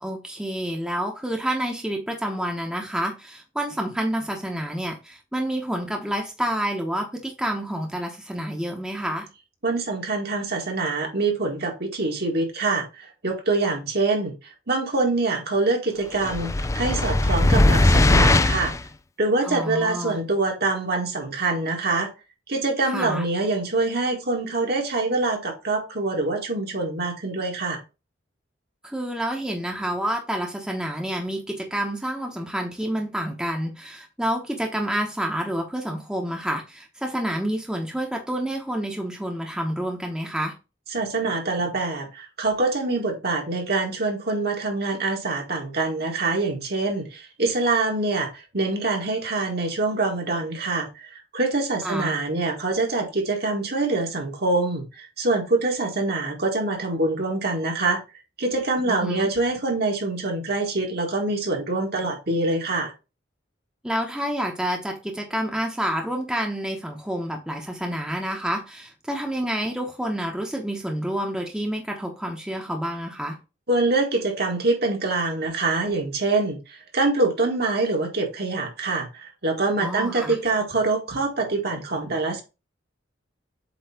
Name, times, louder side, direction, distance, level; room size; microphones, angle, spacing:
voice 1, 0.0-9.3 19.4-20.2 22.8-23.2 28.8-40.5 51.8-52.1 58.8-59.3 63.8-73.4 79.8-80.3, equal, 5° right, 1.0 m, -28 dB
voice 2, 9.6-14.3 14.7-18.7 19.2-22.1 22.5-27.8 40.9-58.0 58.4-62.9 73.7-82.4, right 3 dB, 55° right, 2.0 m, -25 dB
sound 1, 16.2-18.8, left 2 dB, 15° left, 0.4 m, -19 dB
7.9 x 3.1 x 4.4 m
head